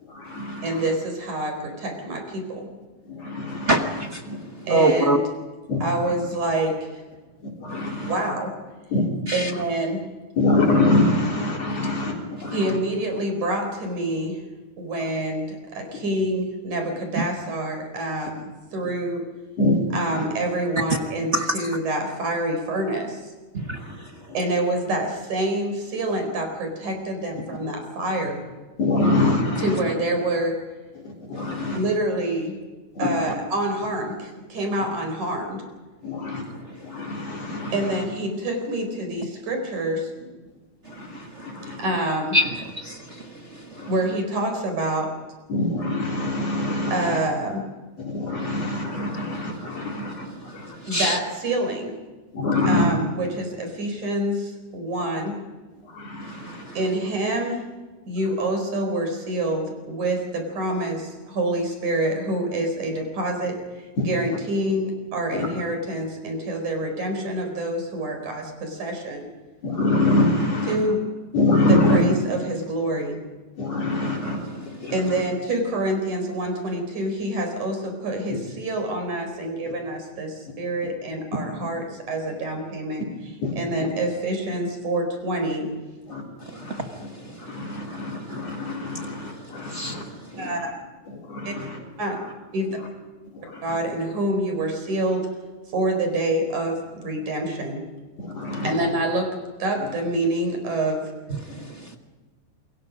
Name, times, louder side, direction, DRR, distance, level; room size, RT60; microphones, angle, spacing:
voice 1, 0.0-0.9 3.0-5.0 5.7-5.8 6.0-6.1 7.4-8.2 8.9-9.2 9.5-9.6 10.3-12.8 15.0-15.1 15.9-16.0 18.8-18.9 19.6-20.2 23.8-24.0 28.8-29.8 30.9-31.8 32.9-33.3 36.0-36.4 36.8-38.0 40.9-42.0 43.7-43.9 45.5-47.2 48.0-51.0 52.3-52.9 55.8-56.8 64.0-64.1 65.3-65.5 69.6-70.8 71.3-72.0 73.6-75.2 78.3-78.4 80.8-80.9 82.2-82.3 83.4-83.6 86.1-86.2 86.5-90.0 90.3-90.7 91.1-91.8 92.1-92.3 93.3-93.8 98.2-98.8 99.8-99.9, left 2 dB, 55° left, -2 dB, 4.9 m, -25 dB
voice 2, 0.6-2.7 4.7-5.2 5.8-7.0 8.0-8.5 9.3-10.0 12.5-14.4 14.8-18.4 18.7-19.2 19.9-23.3 24.3-28.4 29.6-30.6 31.7-32.6 33.0-35.6 37.7-40.4 41.6-42.4 43.9-45.1 46.9-47.7 50.9-52.0 52.7-55.4 56.7-57.7 58.1-69.3 70.7-71.0 71.7-73.2 74.9-83.0 83.6-85.7 90.4-90.6 91.5-91.6 92.0-92.2 92.5-92.8 93.6-95.3 95.7-97.8 98.6-99.3 99.6-101.1, right 1 dB, 75° right, 4 dB, 5.9 m, -26 dB
voice 3, 3.7-4.2 4.7-5.2 9.3-9.5 21.3-21.4 23.5-23.8 31.4-31.5 42.3-43.3 50.9-51.2 56.2-56.3 86.7-86.9 87.7-87.9 89.6-90.0 101.3-101.9, right 1 dB, 40° right, 4 dB, 1.0 m, -24 dB
28.5 x 22.0 x 5.3 m, 1.3 s
omnidirectional pair, 3.5 m